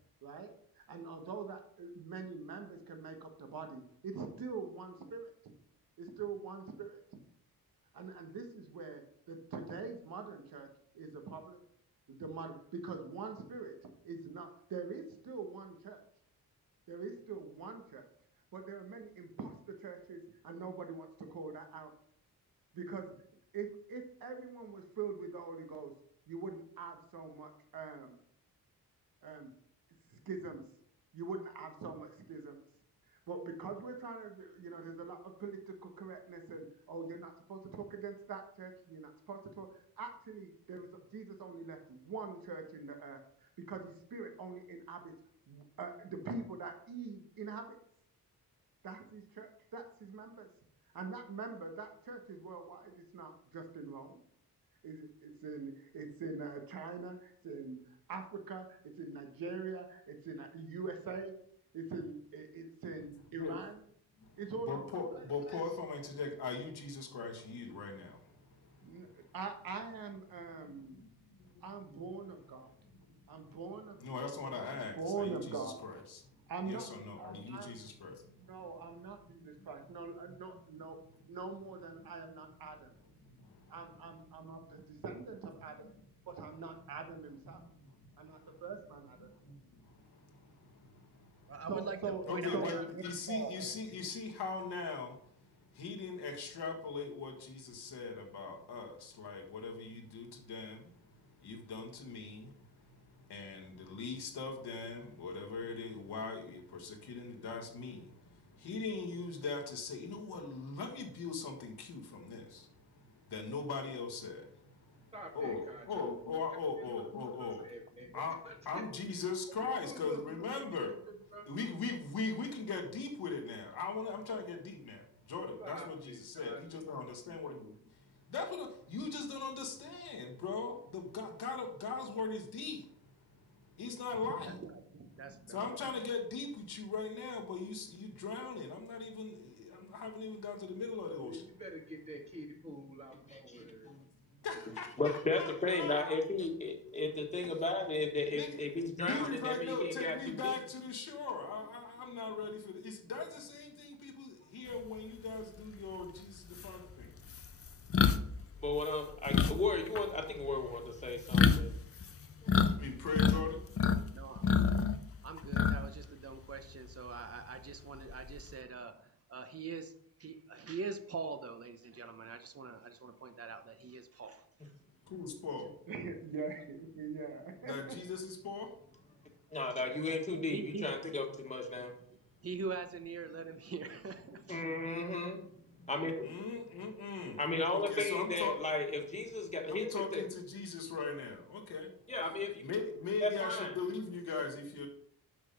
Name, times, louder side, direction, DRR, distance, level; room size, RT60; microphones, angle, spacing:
voice 1, 0.8-5.5 6.0-7.0 7.9-9.0 9.3-10.7 10.9-11.6 12.1-16.0 16.9-18.0 18.5-19.5 19.8-21.9 22.7-23.1 23.5-25.9 26.3-28.2 29.2-29.5 30.1-30.6 31.1-32.6 33.1-45.1 45.5-47.6 48.8-50.5 50.9-54.2 54.8-57.8 58.1-61.3 61.7-63.8 64.4-64.8 65.1-65.3 68.8-71.0 71.6-72.7 73.3-74.0 74.9-75.8 76.5-77.7 78.4-81.0 81.3-82.9 83.7-85.9 86.3-87.6 88.2-89.3 91.7-92.2 92.5-92.8 175.9-177.9, right 4 dB, 65° right, 5 dB, 1.2 m, -44 dB
voice 2, 64.7-68.2 68.5-69.0 70.9-71.1 71.8-71.9 74.0-75.6 75.8-76.2 76.7-78.3 79.6-79.7 83.3-83.7 87.6-87.7 88.2-88.6 89.2-91.5 92.3-95.2 95.4-100.9 101.4-112.8 113.0-117.7 118.0-118.4 118.6-120.9 121.5-132.9 133.8-134.5 135.1-141.4 143.9-144.0 144.4-146.2 148.3-148.6 149.0-157.1 162.8-163.6 175.1-175.7 177.7-178.7 185.8-185.9 186.2-187.4 187.7-188.6 189.7-191.9 192.6-194.9, left 4 dB, 80° left, 1 dB, 1.7 m, -40 dB
voice 3, 91.5-93.0 93.3-93.8 134.2-135.8 164.0-164.6 165.2-169.9 170.2-174.7 180.3-181.0 182.4-184.6, right 4 dB, 40° right, 10 dB, 0.9 m, -43 dB
voice 4, 115.1-115.9 116.8-117.0 117.4-118.8 119.8-120.2 120.6-120.9 121.3-121.5 125.6-126.6 141.2-143.9, right 1 dB, 15° right, 2 dB, 1.8 m, -49 dB
voice 5, 143.3-144.0 145.0-150.3 158.6-161.8 162.4-162.5 179.5-182.0 184.5-185.4 185.9-186.4 187.4-190.2 192.1-192.6 193.2-193.7, left 3 dB, 20° left, 3 dB, 1.6 m, -35 dB
sound 1, 156.0-156.1 156.5-162.7 163.0-164.0 164.3-166.0 166.3-166.5 167.9-168.5, left 6 dB, 35° left, 0.6 m, -29 dB
6.3 x 6.0 x 5.4 m, 0.64 s
cardioid pair, 85°, 39 cm